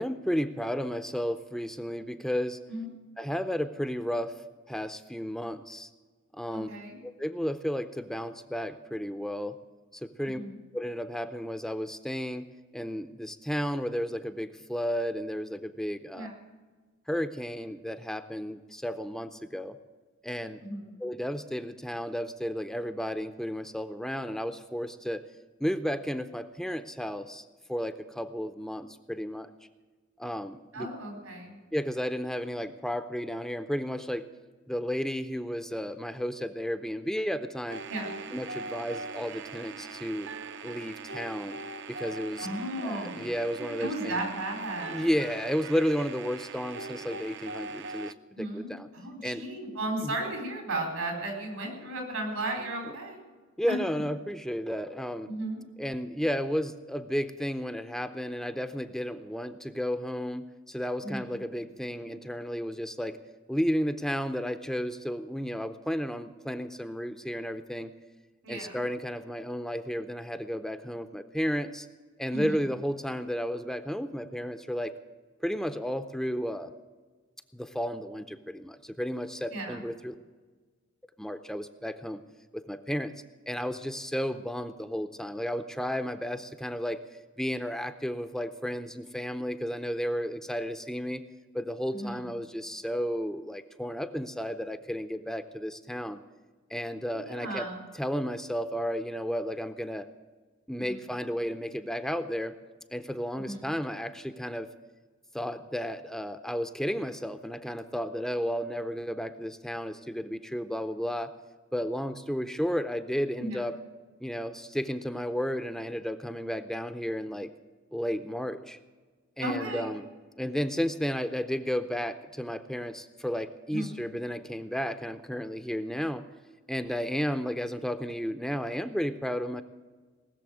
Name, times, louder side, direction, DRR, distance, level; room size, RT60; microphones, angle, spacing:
voice 1, 0.0-2.6 3.2-4.3 4.7-5.9 6.3-6.7 7.0-9.6 9.9-10.4 10.7-12.5 12.7-16.3 17.1-19.8 20.2-20.6 21.0-25.2 25.6-29.5 30.2-30.9 31.7-34.3 34.7-37.8 38.3-40.3 40.6-41.6 41.9-42.5 42.8-44.2 44.9-48.1 48.5-48.9 49.2-49.4 50.0-50.1 53.6-55.3 55.8-63.2 63.5-67.9 68.5-71.9 72.2-74.9 75.4-76.7 77.5-80.1 81.2-82.2 82.5-83.1 83.5-87.0 87.4-91.2 91.5-96.2 96.7-97.7 98.0-100.1 100.7-102.5 102.9-104.7 105.3-111.3 111.7-113.7 114.2-117.5 117.9-118.8 119.4-120.0 120.4-126.2 126.7-129.6, equal, ahead, 9 dB, 0.5 m, -33 dB
voice 2, 6.5-7.0 10.2-10.6 16.1-16.4 20.6-20.9 30.7-31.6 37.9-38.2 42.4-43.3 43.8-45.1 48.3-53.2 53.7-53.8 55.3-55.6 61.0-61.4 68.4-68.8 72.3-72.6 79.5-79.8 91.9-92.3 97.1-97.9 100.8-101.1 103.4-103.7 113.4-113.6 119.4-119.9 123.7-124.0, right 1 dB, 85° right, 2 dB, 4.4 m, -35 dB
sound 1, 37.7-48.1, right 4 dB, 60° right, 0.6 m, -41 dB
18.5 x 7.0 x 9.3 m, 1.4 s
head